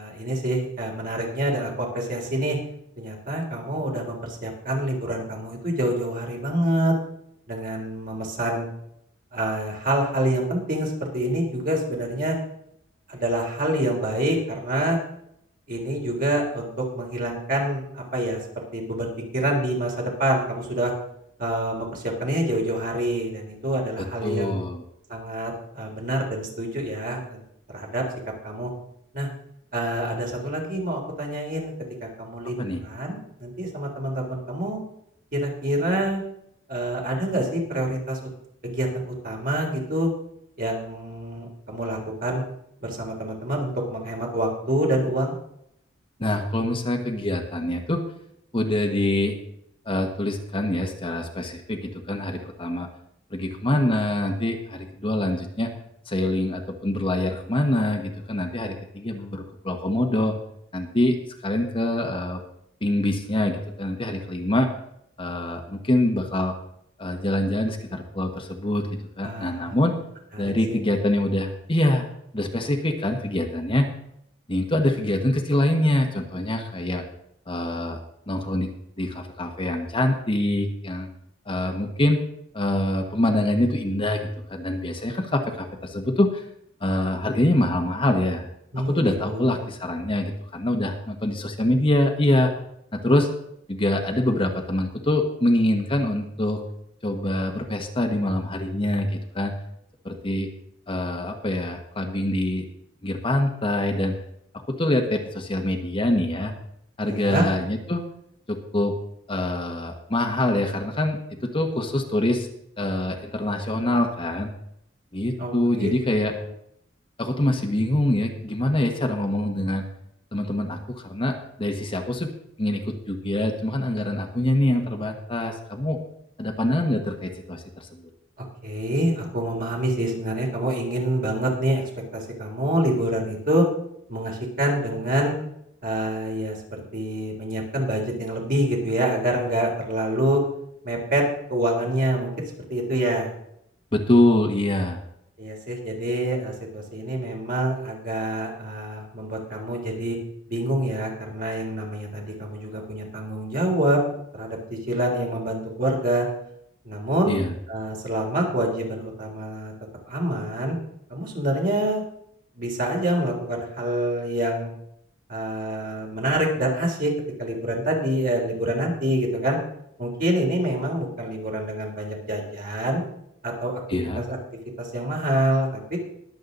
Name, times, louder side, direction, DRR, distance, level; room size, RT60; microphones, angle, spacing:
voice 1, 0.0-2.6 3.0-6.9 7.5-8.7 9.3-12.4 13.1-15.0 15.7-18.4 18.7-20.9 21.4-24.6 25.1-27.4 27.7-28.0 28.4-28.7 29.1-29.3 29.7-31.7 32.0-34.8 35.3-36.2 36.7-38.3 38.6-40.1 40.6-42.4 42.8-45.4 69.2-69.9 70.3-70.8 88.7-89.7 107.0-107.5 115.4-115.9 116.2-116.5 128.6-131.8 132.1-133.6 134.1-135.4 135.8-140.4 140.8-141.2 141.5-143.3 145.4-150.2 150.5-154.0 154.3-156.3 156.8-157.3 157.7-159.7 160.1-160.8 161.1-162.0 162.6-164.7 165.3-167.1 167.4-169.6 170.0-173.0 173.4-173.8 174.2-174.4 174.8-176.0, right 1 dB, 45° right, 0 dB, 3.6 m, -26 dB
voice 2, 24.2-24.8 32.6-32.8 46.2-48.0 48.5-49.3 49.8-52.9 53.3-55.7 56.1-60.3 60.7-62.4 62.8-64.7 65.2-66.5 67.0-69.9 70.4-72.1 72.3-73.9 74.5-77.0 77.5-78.0 78.3-78.7 79.0-81.1 81.5-82.2 82.5-84.2 84.5-86.4 86.8-88.5 88.8-92.5 92.9-93.3 93.7-96.6 97.0-99.5 100.0-100.5 100.9-102.6 103.0-104.1 104.7-106.5 107.0-108.0 108.5-109.0 109.3-112.5 112.8-114.5 115.1-116.3 117.2-119.9 120.3-122.3 122.6-126.0 126.4-128.0 143.9-145.0 157.3-157.5 173.9-174.2, left 1 dB, 30° left, 3 dB, 1.4 m, -24 dB
21.5 x 7.9 x 4.0 m, 0.74 s
head